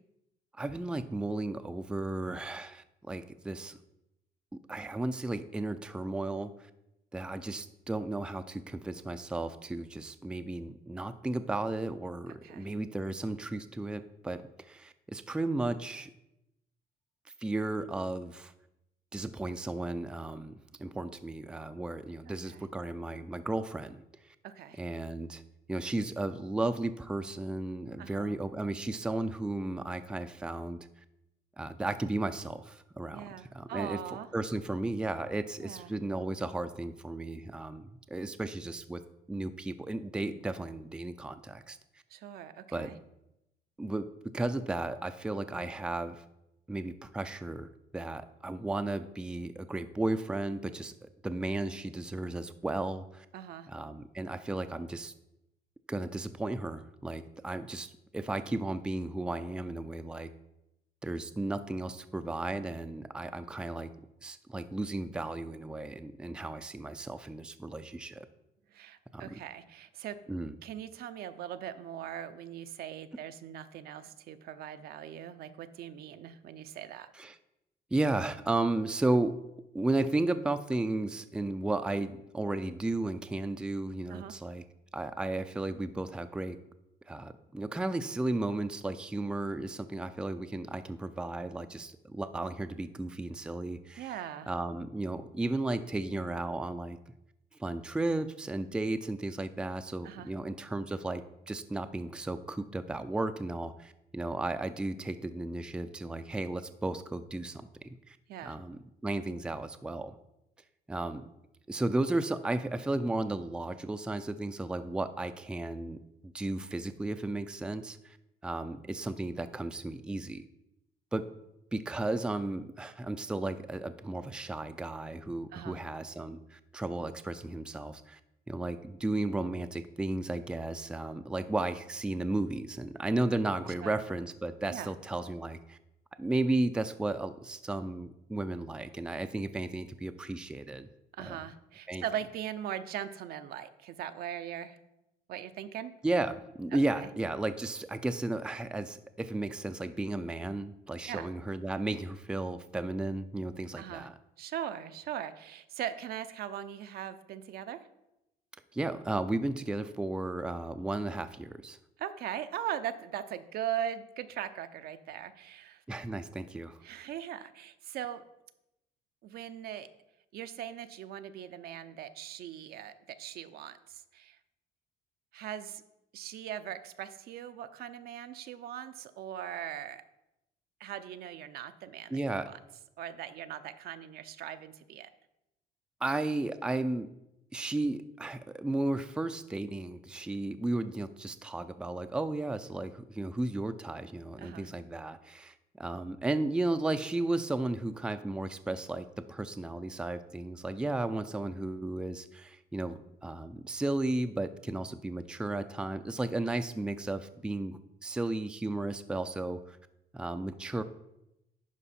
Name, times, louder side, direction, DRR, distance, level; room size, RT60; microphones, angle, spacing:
voice 1, 0.6-3.8 4.5-6.7 7.1-16.1 17.4-18.5 19.1-20.5 20.8-24.0 24.8-25.4 25.7-30.8 31.6-33.3 33.5-34.0 34.3-39.0 39.3-41.8 42.7-42.9 43.8-46.2 46.7-50.9 51.2-53.3 53.7-55.1 55.9-60.3 61.0-63.9 64.2-68.3 69.1-69.2 70.3-70.5 77.2-77.3 77.9-79.4 79.7-84.6 84.9-86.6 87.1-94.1 94.5-97.0 97.6-107.7 108.1-108.2 108.5-108.8 109.0-110.2 110.9-111.2 111.7-116.0 116.3-118.2 118.4-120.5 121.1-121.3 121.7-128.2 128.5-135.8 136.2-140.9 141.2-141.4 141.9-142.0 146.0-154.1 158.7-161.8 165.9-166.8 182.1-182.5 186.0-187.1 187.5-209.8 210.1-210.8, right 2 dB, 5° right, 9 dB, 0.4 m, -34 dB
voice 2, 22.3-22.6 24.4-24.8 28.0-28.4 33.1-34.3 35.6-35.9 42.1-43.0 53.3-53.7 68.7-70.2 70.6-77.1 84.1-84.3 94.0-94.5 100.0-100.3 108.3-108.6 125.5-125.8 133.8-134.0 134.7-134.9 141.1-144.8 145.3-145.9 146.7-147.1 151.1-151.3 153.8-154.1 154.4-157.9 162.0-165.8 166.8-168.2 169.2-169.9 170.3-174.4 175.3-175.8 176.1-180.0 180.8-182.6 183.0-185.1 194.4-194.7, right 10 dB, 65° right, 11 dB, 0.5 m, -40 dB
11.0 x 4.6 x 4.2 m, 0.87 s
cardioid pair, 110°, 17 cm